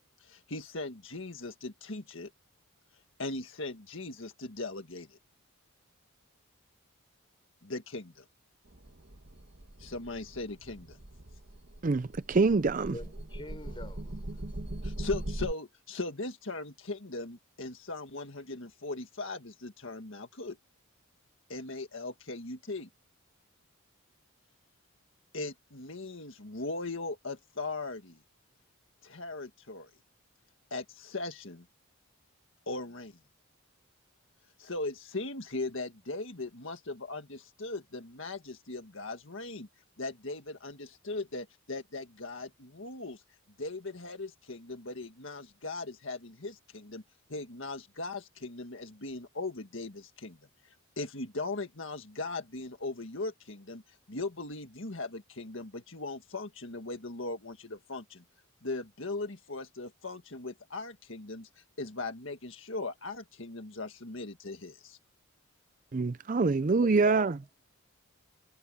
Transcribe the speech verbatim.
He sent Jesus to teach it, and he sent Jesus to delegate it. The kingdom. Somebody say the kingdom. Mm, the kingdom. The kingdom. So, so, so this term kingdom in Psalm one forty-five is the term Malkut. M A L K U T. It means royal authority, territory, accession, or reign. So it seems here that David must have understood the majesty of God's reign, that David understood that, that, that God rules. David had his kingdom, but he acknowledged God as having his kingdom. He acknowledged God's kingdom as being over David's kingdom. If you don't acknowledge God being over your kingdom, you'll believe you have a kingdom, but you won't function the way the Lord wants you to function. The ability for us to function with our kingdoms is by making sure our kingdoms are submitted to his. Hallelujah.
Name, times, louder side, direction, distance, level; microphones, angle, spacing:
voice 1, 0.2-2.3 3.2-5.2 7.6-8.3 9.8-11.0 14.8-20.6 21.5-22.9 25.3-28.2 29.0-29.9 30.7-31.7 32.7-33.2 34.6-39.7 40.0-43.2 43.6-47.0 47.3-50.4 50.6-58.2 58.6-65.0, left 2 dB, 60° left, 1.8 m, -39 dB
sound 1, 8.7-15.5, right 1 dB, 50° right, 1.4 m, -41 dB
voice 2, 11.8-12.9 65.9-67.4, right 4 dB, 35° right, 0.4 m, -25 dB
voice 3, 12.9-14.3 66.7-67.3, left 1 dB, 20° left, 6.3 m, -45 dB
head